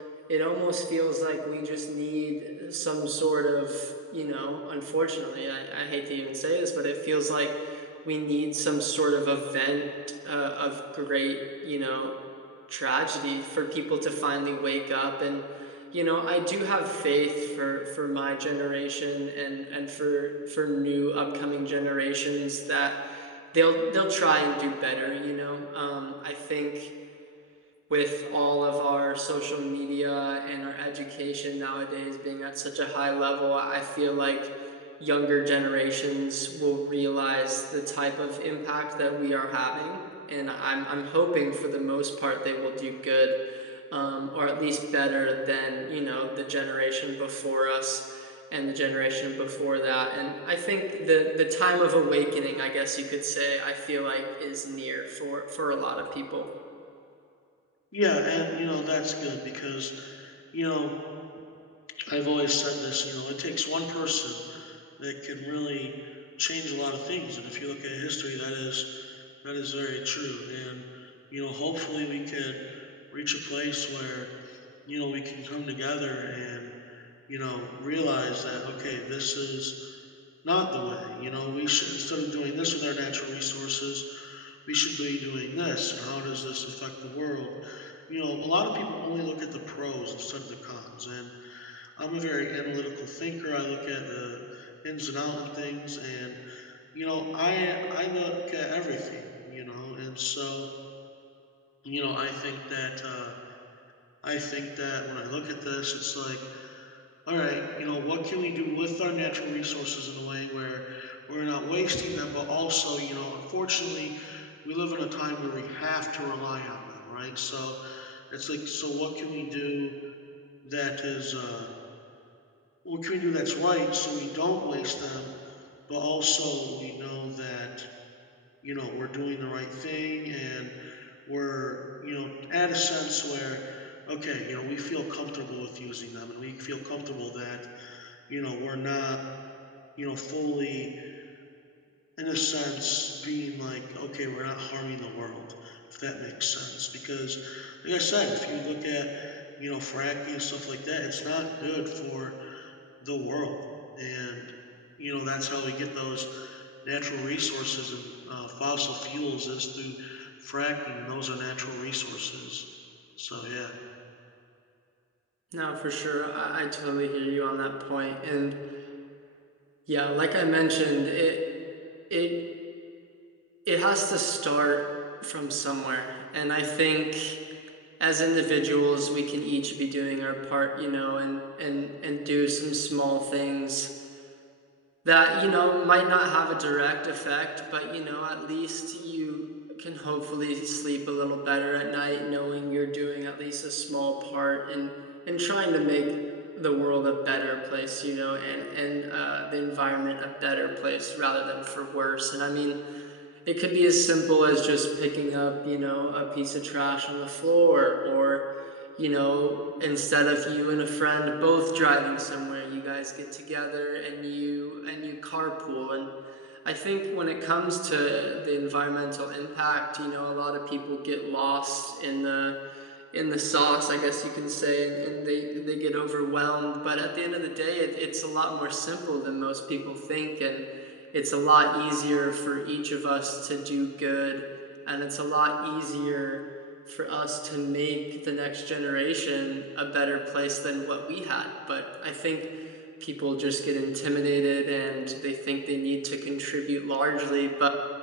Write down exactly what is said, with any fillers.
it almost feels like we just need some sort of, you know, unfortunately, I, I hate to even say this, but it feels like we need some sort of event uh, of great, you know, tragedy for people to finally wake up. And, you know, I do have faith for, for my generation and, and for, for new upcoming generations that they'll, they'll try and do better, you know. Um, I think with all of our social media and our education nowadays being at such a high level, I feel like younger generations will realize the type of impact that we are having. And I'm, I'm hoping for the most part they will do good, um, or at least better than, you know, the generation before us and the generation before that. And I think the, the time of awakening, I guess you could say, I feel like is near for, for a lot of people. Yeah, and you know that's good because you know I've always said this. You know, it takes one person that can really change a lot of things, and if you look at history, that is that is very true. And you know, hopefully, we can reach a place where you know we can come together and you know realize that okay, this is not the way. You know, we should instead of doing this with our natural resources, we should be doing this, and how does this affect the world? You know, a lot of people only look at the pros instead of the cons, and I'm a very analytical thinker. I look at the ins and out and things, and you know, I I look at everything, you know, and so you know, I think that uh, I think that when I look at this, it's like all right, you know, what can we do with our natural resources in a way where we're not wasting them, but also, you know, unfortunately, we live in a time where we have to rely on them, right? So it's like, so what can we do that is, uh, what can we do that's right so we don't waste them, but also we know that, you know, we're doing the right thing and we're, you know, at a sense where, okay, you know, we feel comfortable with using them and we feel comfortable that, you know, we're not you know, fully, in a sense, being like, okay, we're not harming the world, if that makes sense. Because, like I said, if you look at, you know, fracking and stuff like that, it's not good for the world. And, you know, that's how we get those natural resources and uh, fossil fuels is through fracking, and those are natural resources. So, yeah. No, for sure. I, I totally hear you on that point. And yeah, like I mentioned, it it it has to start from somewhere. And I think as individuals we can each be doing our part, you know, and and and do some small things that, you know, might not have a direct effect, but you know, at least you can hopefully sleep a little better at night knowing you're doing at least a small part in in trying to make the world a better place, you know, and and uh, the environment a better place rather than for worse. And I mean, it could be as simple as just picking up, you know, a piece of trash on the floor, or, you know, instead of you and a friend both driving somewhere, you guys get together and you and you carpool. And I think when it comes to the environmental impact, you know, a lot of people get lost in the in the sauce, I guess you can say, and, and they they get overwhelmed. But at the end of the day, it, it's a lot more simple than most people think, and it's a lot easier for each of us to do good, and it's a lot easier for us to make the next generation a better place than what we had. But I think people just get intimidated and they think they need to contribute largely, but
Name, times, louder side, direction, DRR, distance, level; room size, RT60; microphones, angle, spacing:
voice 1, 0.3-9.9 10.2-12.1 12.7-26.9 27.9-34.4 35.0-40.0 40.3-56.5 165.5-168.8 169.9-171.4 172.1-172.4 173.7-174.8 175.2-177.4 178.0-183.9 185.1-194.9 195.3-196.2 196.6-208.4 209.0-216.1 216.7-234.5 234.9-236.4 236.9-242.4 243.0-247.7, right 2 dB, 80° right, 4 dB, 1.8 m, -28 dB
voice 2, 57.9-60.9 62.0-66.1 66.4-74.6 74.9-80.0 80.4-100.7 101.8-103.3 104.2-107.0 107.3-119.9 120.6-121.7 122.8-125.3 125.9-127.9 128.6-139.2 140.0-141.2 142.2-153.6 153.9-154.5 155.0-162.7 163.2-163.7, left 3 dB, 80° left, 2 dB, 2.4 m, -32 dB
27.5 x 22.0 x 5.2 m, 2.5 s
head